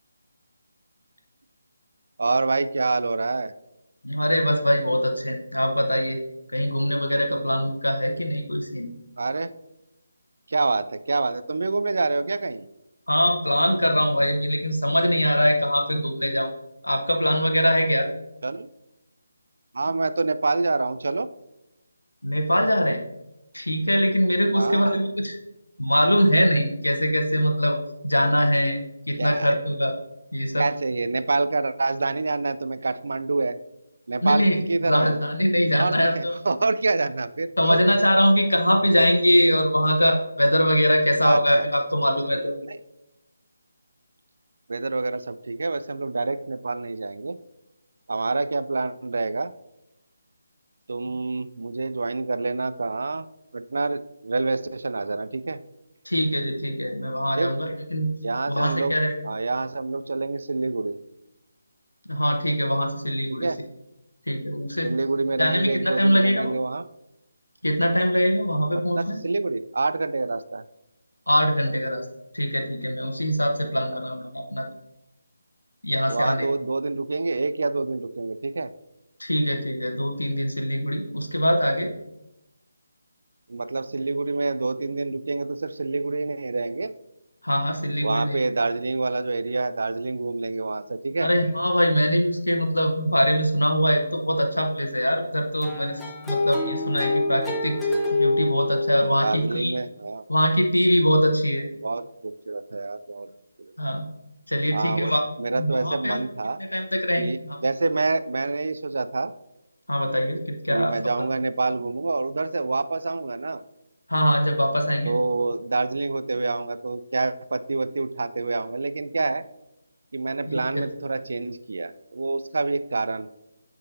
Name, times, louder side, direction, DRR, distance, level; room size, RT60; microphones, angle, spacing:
voice 1, 2.2-3.5 9.2-9.5 10.5-12.7 18.4-18.7 19.7-21.3 24.5-24.9 29.2-29.5 30.6-33.6 34.1-35.1 35.7-37.8 41.2-41.7 42.7-42.8 44.7-47.4 48.1-49.5 50.9-53.3 53.5-55.6 57.4-57.5 58.2-58.9 59.2-61.0 63.3-63.6 64.8-66.8 68.7-70.6 73.9-74.0 76.1-78.7 83.5-86.9 88.0-91.3 99.2-100.2 101.8-103.3 103.6-103.7 104.7-105.1 105.4-106.6 107.2-109.3 110.7-113.6 115.0-119.4 120.1-123.3, right 3 dB, 55° right, 12 dB, 0.3 m, -27 dB
voice 2, 4.0-6.2 6.5-8.9 13.1-16.5 16.8-18.1 22.2-23.0 23.5-25.4 25.8-27.8 28.0-28.8 29.1-29.9 30.3-30.7 34.2-34.6 34.9-36.3 37.6-42.5 56.0-58.1 58.5-59.1 62.1-63.5 64.3-64.9 65.4-66.5 67.6-69.2 71.3-72.0 72.3-74.7 75.8-76.5 79.2-81.9 87.4-88.4 91.2-97.8 98.2-99.7 100.3-101.6 103.8-104.0 104.5-105.2 105.5-106.2 106.7-107.6 109.9-111.3 114.1-115.1 120.5-120.8, equal, 80° left, 3 dB, 0.9 m, -22 dB
sound 1, 95.6-99.5, left 2 dB, 5° left, 0.6 m, -26 dB
9.6 x 3.8 x 2.6 m, 0.90 s
figure-of-eight pair, 150°, 0 cm